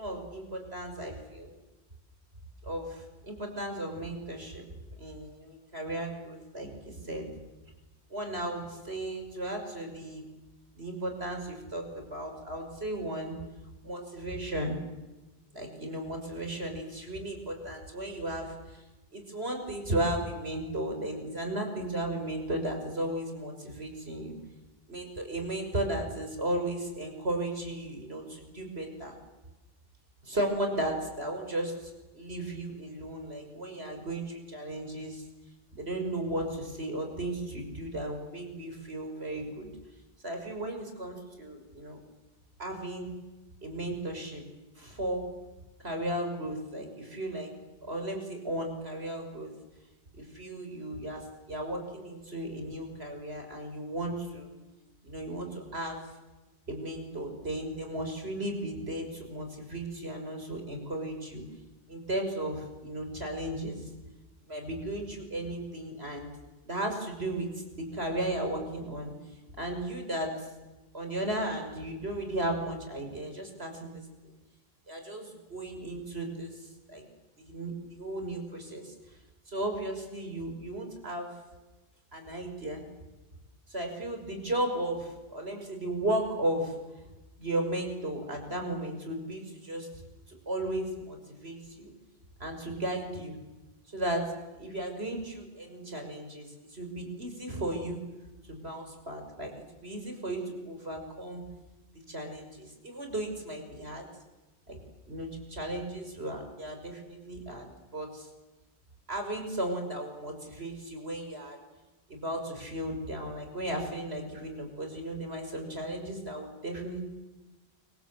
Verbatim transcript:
of importance I feel of importance of mentorship in, you know, in career growth, like you said. One, I would say, to add to the the importance you've talked about, I would say one, motivation. Like, you know, motivation, it's really important when you have, it's one thing to have a mentor, then it's another thing to have a mentor that is always motivating you. Mentor, a mentor that is always encouraging you, you know, to do better. Someone that that will just leave you alone, like when you are going through challenges, they don't know what to say or things to do that will make me feel very good. So I feel when it comes to, you know, having a mentorship for career growth, like you feel like, or let me say on career growth, you feel you you're, you're walking into a new career and you want to, you know, you want to have a mentor, then they must really be there to motivate you and also encourage you in terms of, you know, challenges. You might be going through anything and that has to do with the career you're working on, and you that on the other hand you don't really have much idea, you're just starting this thing, you're just going into this, like the, the whole new process. So obviously you you won't have an idea. So I feel the job of, or let me say the work of your mentor at that moment would be to just to always motivate you and to guide you, so that if you are going through any challenges, it will be easy for you to bounce back. Like it will be easy for you to overcome the challenges, even though it might be hard. Like, you know, ch- challenges are, they are definitely hard, but having someone that will motivate you when you are about to feel down, like when you're feeling like giving up, because you know there might be some challenges that will definitely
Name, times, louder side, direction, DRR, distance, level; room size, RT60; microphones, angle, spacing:
voice 1, 0.0-1.5 2.6-4.6 5.0-7.3 8.1-10.2 10.7-13.3 13.8-14.8 15.5-18.8 19.1-24.3 24.9-29.1 30.2-35.2 35.7-39.7 40.2-42.0 42.6-43.1 43.6-44.4 44.8-45.3 45.8-47.5 47.8-49.5 50.1-54.5 55.0-56.0 56.7-61.4 61.9-63.9 64.5-66.3 66.7-67.5 67.8-69.1 69.6-70.5 70.9-74.3 74.9-77.0 77.4-78.9 79.5-81.4 82.1-82.8 83.7-86.8 87.4-89.9 90.3-91.9 92.4-93.4 93.9-94.3 94.6-98.0 98.5-101.4 102.1-104.1 104.7-104.8 105.1-108.3 109.1-111.6 112.1-117.0, right 1 dB, 75° right, 4 dB, 6.3 m, -35 dB
29.0 x 25.0 x 8.2 m, 1.1 s
omnidirectional pair, 1.1 m